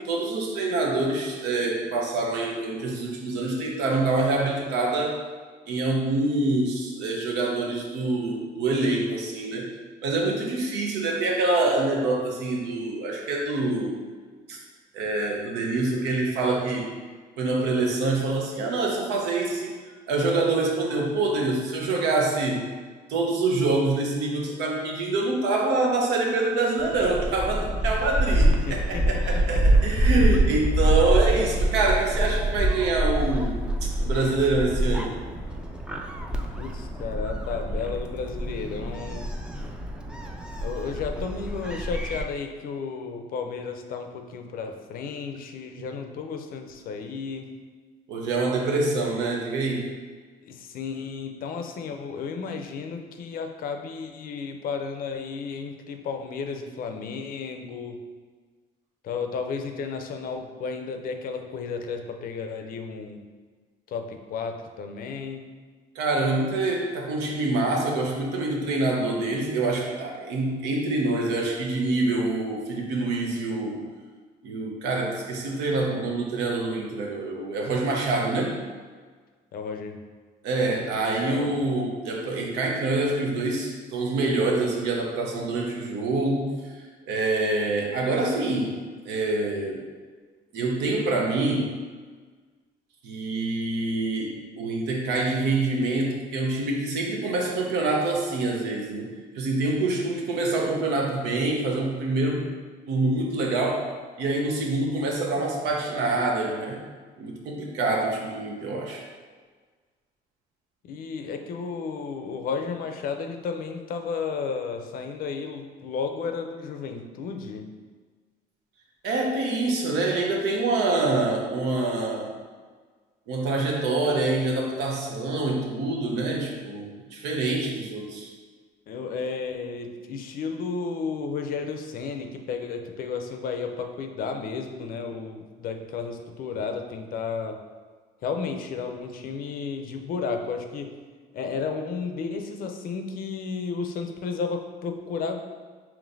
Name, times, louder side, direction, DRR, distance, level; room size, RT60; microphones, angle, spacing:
voice 1, 0.0-5.1 5.7-9.7 10.0-13.9 14.5-14.6 14.9-16.9 17.4-19.7 20.1-22.6 23.1-33.6 34.0-35.1 45.8-45.9 48.1-49.9 65.9-73.8 74.4-78.6 80.4-86.8 87.1-88.8 89.0-89.8 90.5-91.7 93.0-102.5 102.9-103.9 104.2-106.8 107.2-109.0 119.0-122.3 123.3-128.3, right 2 dB, 85° right, 0 dB, 0.8 m, -26 dB
Gull seagull, 26.8-42.2, right 1 dB, 5° right, 0.4 m, -25 dB
voice 2, 28.7-29.8 30.3-30.4 36.5-39.3 40.6-47.6 50.4-58.0 59.0-63.3 63.9-65.5 79.5-80.0 80.9-81.6 110.8-117.7 128.9-137.6 138.2-141.0 141.3-145.4, left 5 dB, 60° left, 5 dB, 0.5 m, -33 dB
5.0 x 3.0 x 2.6 m, 1.5 s
cardioid pair, 110°, 17 cm